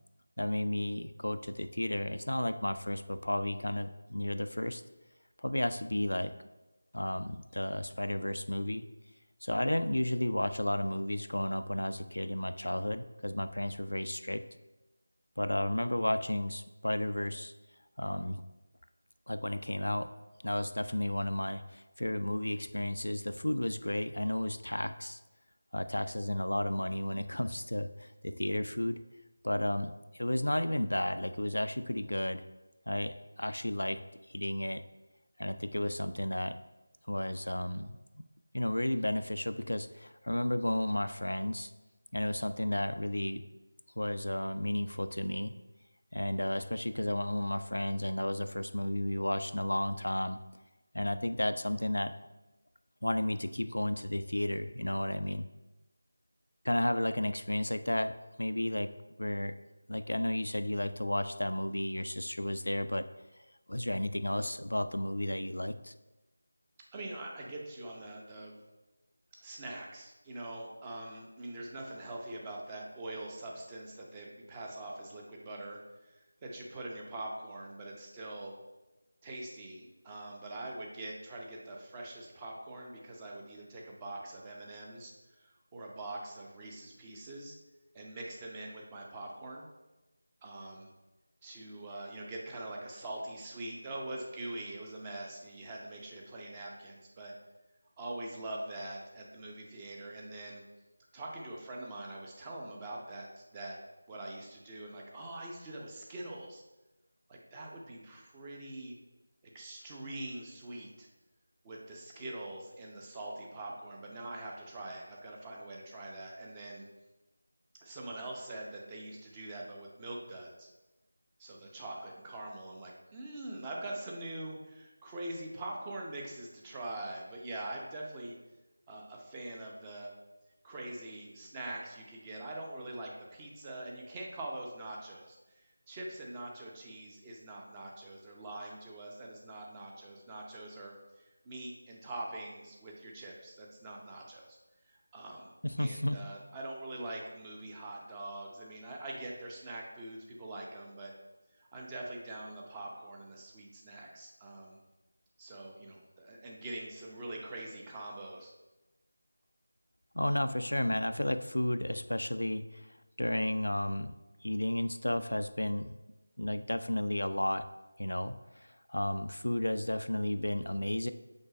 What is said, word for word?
that made me go to the theater. It's not like my first, but probably kind of near the first. Probably has to be like um, the Spider Verse movie. So I didn't usually watch a lot of movies growing up when I was a kid in my childhood because my parents were very strict. But I remember watching Spider Verse um, like when it came out. That was definitely one of my favorite movie experiences. The food was great. I know it was taxed. Uh, taxed as in a lot of money when it comes to the theater food. But um, it was not even bad. Like, it was actually pretty good. I actually liked eating it. And I think it was something that was, um, you know, really beneficial because I remember going with my friends and it was something that really was uh, meaningful to me. And uh, especially because I went with my friends and that was the first movie we watched in a long time. And I think that's something that wanted me to keep going to the theater, you know what I mean? Kind of have like an experience like that, maybe like where, like I know you said you like to watch that movie, your sister was there, but was there anything else about the movie that you liked? I mean, I, I get you on the the snacks. You know, um, I mean, there's nothing healthy about that oil substance that they pass off as liquid butter that you put in your popcorn, but it's still tasty. Um, but I would get try to get the freshest popcorn because I would either take a box of M and M's or a box of Reese's Pieces and mix them in with my popcorn um, to uh, you know, get kind of like a salty sweet. Though it was gooey, it was a mess. You know, you had to make sure you had plenty of napkins, but always loved that at the movie theater. And then talking to a friend of mine, I was telling him about that that what I used to do, and like, oh, I used to do that with Skittles. Like, that would be pretty extreme sweet with the Skittles in the salty popcorn, but now I have to try it. I've got to find a way to try that. And then someone else said that they used to do that, but with Milk Duds. So the chocolate and caramel. I'm like, hmm, I've got some new crazy popcorn mixes to try. But yeah, I'm definitely uh, a fan of the crazy snacks you could get. I don't really like the pizza, and you can't call those nachos. Chips and nacho cheese is not nachos. They're lying to us. That is not nachos. Nachos are meat and toppings with your chips. That's not nachos. Um, and uh, I don't really like movie hot dogs. I mean, I, I get their snack foods. People like them, but I'm definitely down the popcorn and the sweet snacks. Um, so, you know, and getting some really crazy combos. Oh, no, for sure, man. I feel like food, especially during um, eating and stuff, has been like definitely a lot, you know. Um, food has definitely been amazing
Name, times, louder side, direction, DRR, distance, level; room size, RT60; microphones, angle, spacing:
voice 1, 0.4-4.8 5.4-6.3 6.9-8.9 9.4-14.5 15.4-17.5 18.0-18.4 19.3-20.1 20.4-25.2 25.7-29.0 29.4-32.4 32.9-34.0 34.3-34.8 35.4-36.6 37.1-38.0 38.5-41.7 42.1-43.4 44.0-45.5 46.1-50.4 50.9-52.1 53.0-55.5 56.6-58.1 58.4-58.9 59.2-59.5 59.9-63.1 63.7-65.9 145.6-146.2 160.1-162.9 163.2-164.1 164.4-166.0 166.4-167.7 168.0-171.1, left 1 dB, 80° left, 11 dB, 0.3 m, -32 dB
voice 2, 66.9-68.6 69.4-78.6 79.2-85.1 85.4-87.6 87.9-89.7 90.4-90.9 91.4-97.3 98.0-100.6 101.1-103.8 104.1-106.6 107.3-108.9 109.5-111.1 111.6-116.9 117.8-120.7 121.4-128.4 128.9-130.1 130.6-144.6 144.9-145.5 145.8-151.1 151.6-154.8 155.4-158.5, right 1 dB, 15° right, -1 dB, 0.7 m, -43 dB
5.3 x 3.9 x 5.1 m, 1.1 s
figure-of-eight pair, 165°, 0 cm